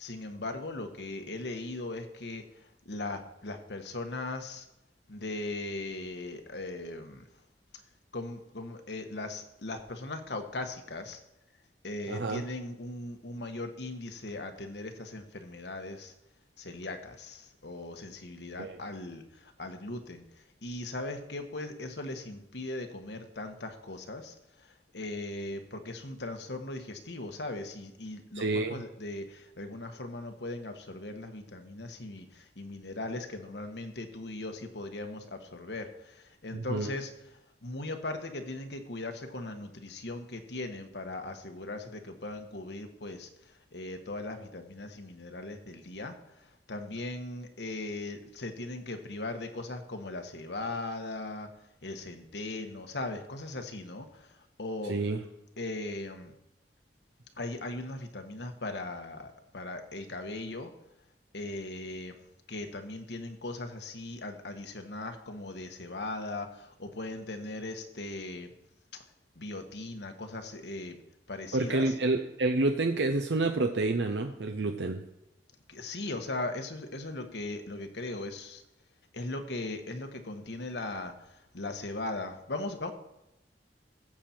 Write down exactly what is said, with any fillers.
Sin embargo, lo que he leído es que la- las personas de eh, com- com- eh, las, las personas caucásicas eh, Ajá. tienen un, un mayor índice a tener estas enfermedades celíacas o sensibilidad Ok. al, al gluten. Y sabes qué, pues eso les impide de comer tantas cosas eh, porque es un trastorno digestivo, ¿sabes? Y, y los cuerpos de, Sí, de- de alguna forma no pueden absorber las vitaminas y, y minerales que normalmente tú y yo sí podríamos absorber. ujú, Entonces, muy aparte que tienen que cuidarse con la nutrición que tienen para asegurarse de que puedan cubrir pues eh, todas las vitaminas y minerales del día, también eh, se tienen que privar de cosas como la cebada, el centeno, ¿sabes? Cosas así, ¿no? O sí, eh, hay, hay unas vitaminas para, para el cabello eh, que también tienen cosas así a- adicionadas como de cebada o pueden tener este biotina, cosas eh, porque el, parecidas. el, el gluten que es, es una proteína, ¿no? El gluten. Que sí, o sea, eso es, eso es lo que, lo que creo, es, es lo que, es lo que contiene la, la cebada. Vamos, vamos.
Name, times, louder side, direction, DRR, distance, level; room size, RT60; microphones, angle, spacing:
voice 1, 0.0-2.4 2.8-4.6 5.1-7.3 8.1-11.2 11.8-16.1 16.6-20.2 20.6-24.3 24.9-37.1 37.6-43.3 43.7-46.1 46.7-51.5 51.8-54.1 54.6-54.9 55.6-56.3 57.4-60.7 61.3-62.2 62.5-68.5 69.4-71.0 71.3-71.9 75.7-78.6 79.1-81.1 81.5-82.9, left 2 dB, 75° left, 5 dB, 1.4 m, -38 dB
voice 2, 12.1-12.4 18.6-18.8 28.3-28.8 36.5-37.0 54.8-55.2 71.5-75.0, right 2 dB, 85° right, 6 dB, 0.7 m, -29 dB
15.0 x 7.6 x 4.4 m, 0.90 s
head